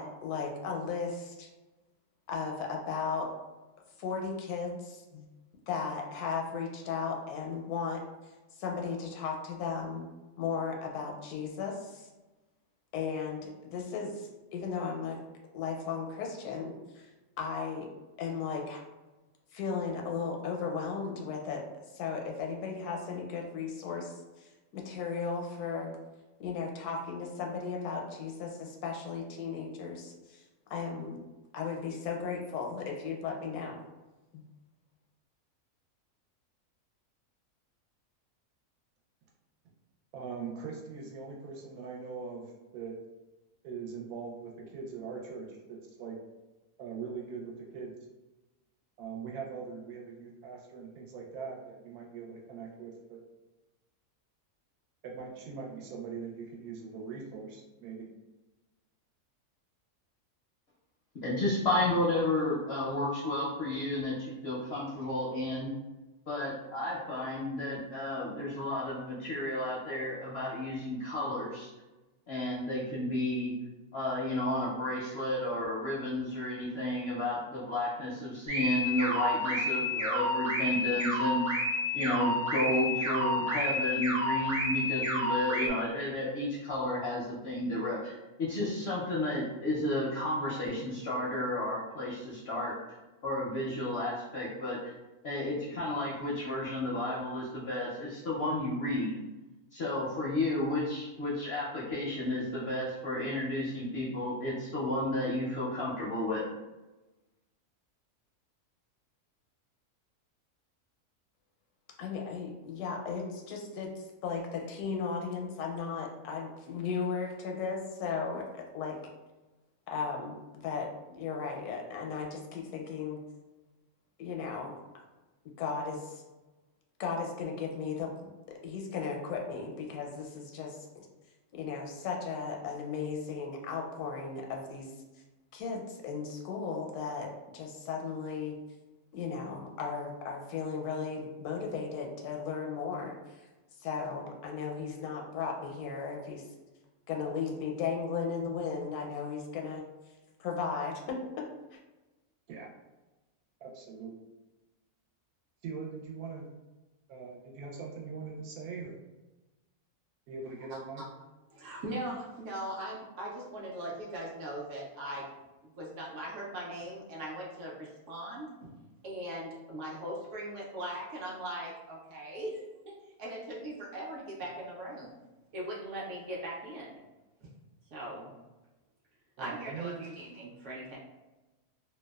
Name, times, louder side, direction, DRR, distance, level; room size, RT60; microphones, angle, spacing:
voice 1, 0.0-1.5 2.3-3.3 4.0-5.3 5.7-10.1 10.4-12.1 12.9-15.2 15.5-17.1 17.4-17.9 18.2-18.8 19.5-21.6 21.9-26.0 26.4-30.4 30.7-31.2 31.5-33.8 34.3-34.4 112.0-119.0 119.9-123.2 124.2-124.8 125.4-126.2 127.0-131.1 131.5-134.9 135.5-138.5 139.1-143.5 143.8-146.5 147.1-149.8 150.4-151.8, left 5 dB, 85° left, 1 dB, 1.1 m, -36 dB
voice 2, 40.1-42.9 43.6-46.2 46.8-47.9 49.0-53.2 55.0-58.1 61.8-62.0 152.5-152.7 153.6-154.1 155.6-156.5 157.1-158.9 160.3-161.0 179.4-180.0, right 5 dB, 85° right, -1 dB, 1.1 m, -41 dB
voice 3, 61.2-65.7 66.3-71.7 72.3-73.5 73.9-81.6 81.9-92.8 93.2-94.9 95.2-99.1 99.7-106.5, left 1 dB, 65° left, -6 dB, 0.6 m, -32 dB
sound 1, 78.5-85.7, left 1 dB, 30° right, 0.5 m, -30 dB
voice 4, 161.5-165.3 165.7-168.5 169.0-172.9 173.2-175.1 175.5-177.0 177.9-178.3 179.4-181.0, right 1 dB, 65° right, -4 dB, 0.8 m, -40 dB
2.7 x 2.1 x 2.2 m, 1.1 s
omnidirectional pair, 1.6 m